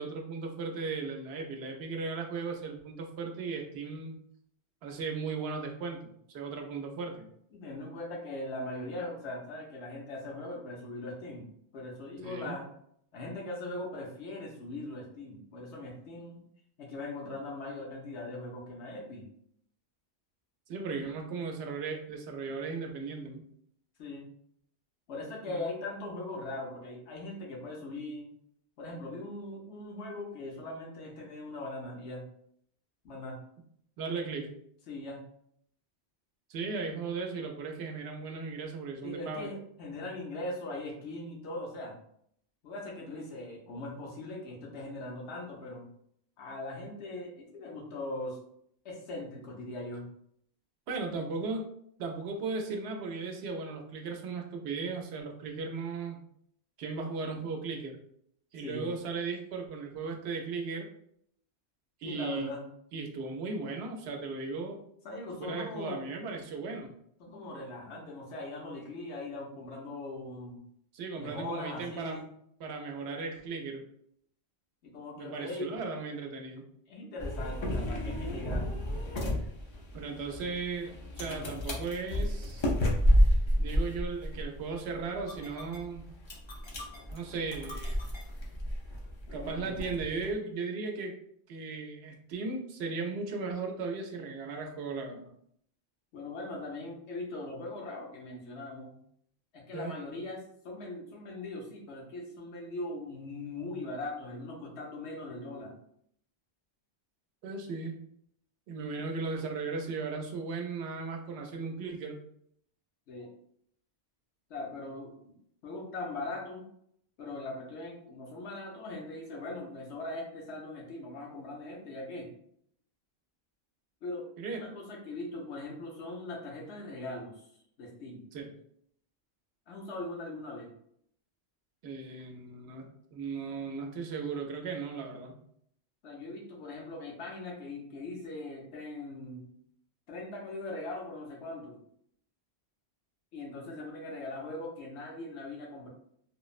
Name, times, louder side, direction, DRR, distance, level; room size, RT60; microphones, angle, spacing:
voice 1, 0.0-4.2 4.8-7.3 12.2-12.6 20.7-23.4 25.5-25.6 34.0-34.5 36.5-39.5 50.9-51.7 52.0-56.2 56.8-58.0 58.5-60.9 62.0-62.5 62.9-64.8 65.4-66.9 67.3-67.5 70.9-72.2 72.6-73.8 75.2-76.6 79.9-82.7 83.6-86.1 87.1-88.0 89.3-91.1 91.5-95.3 99.7-99.9 107.4-108.0 108.7-112.2 124.4-124.7 128.3-128.5 131.8-135.4, right 4 dB, 75° right, 2 dB, 0.8 m, -36 dB
voice 2, 7.5-11.5 11.7-12.7 13.1-16.4 16.8-19.2 24.0-24.3 25.1-28.3 28.8-32.2 33.0-33.4 34.9-35.2 39.0-42.0 42.6-45.9 46.4-48.4 48.8-50.1 58.6-58.9 62.0-62.7 65.0-66.0 67.2-70.6 71.2-72.3 74.8-75.7 76.9-78.9 89.3-89.7 96.1-98.9 99.5-105.7 113.1-113.3 114.5-115.3 115.6-116.7 117.2-122.3 124.0-127.3 127.8-128.2 129.7-130.7 136.0-139.5 140.1-141.8 143.3-145.9, left 2 dB, 90° left, -1 dB, 1.1 m, -40 dB
sound 1, 77.2-90.3, equal, 45° left, 0.3 m, -30 dB
3.4 x 2.0 x 2.4 m, 0.68 s
omnidirectional pair, 1.1 m